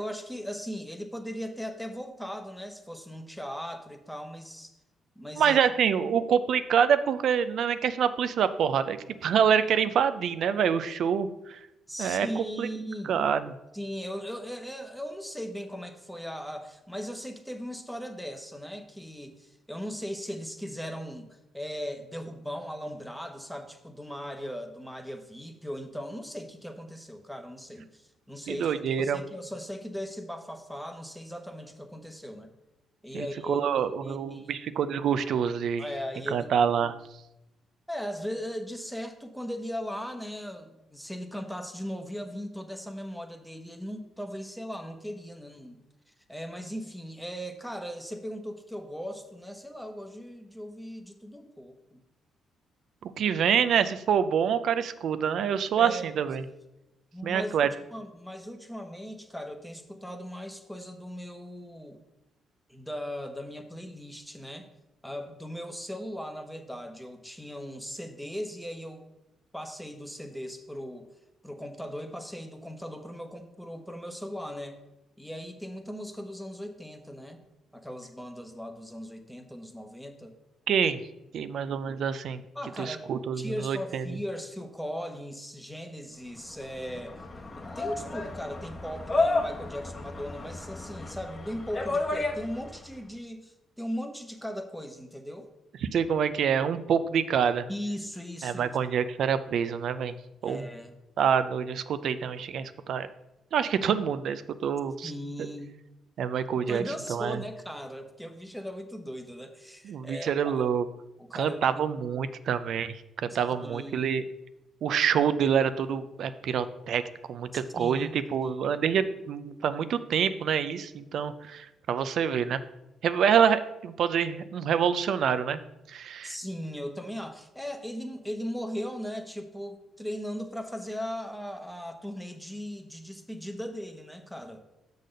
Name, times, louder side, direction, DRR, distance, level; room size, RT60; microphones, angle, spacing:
voice 1, 0.0-4.7 5.2-5.6 11.9-13.1 13.7-32.5 33.0-34.5 35.8-36.5 37.9-45.8 46.1-52.0 55.8-56.2 57.1-57.5 57.9-62.0 62.7-64.7 65.0-69.0 69.5-71.1 71.4-74.8 75.2-77.4 77.7-80.3 82.5-83.1 83.3-87.3 87.6-95.5 97.7-98.7 100.4-100.9 105.0-105.8 106.7-110.7 111.2-111.8 113.5-114.1 117.5-118.1 118.4-118.7 126.2-134.6, equal, ahead, 5 dB, 0.9 m, -38 dB
voice 2, 5.4-11.6 12.0-12.7 13.1-13.5 28.5-29.2 33.1-35.8 36.3-36.9 53.0-56.4 57.2-57.7 80.7-81.0 81.3-82.4 82.8-84.0 95.9-97.7 98.4-100.1 100.4-100.7 101.2-103.1 103.5-105.1 106.2-106.8 107.1-107.4 109.8-110.8 111.4-114.2 114.8-117.0 117.3-122.6 123.0-125.6 125.9-126.3, right 7 dB, 70° right, 12 dB, 0.4 m, -26 dB
sound 1, 86.5-92.8, left 2 dB, 30° left, 1.0 m, -32 dB
6.5 x 4.0 x 6.4 m, 0.94 s
cardioid pair, 90°, 0 cm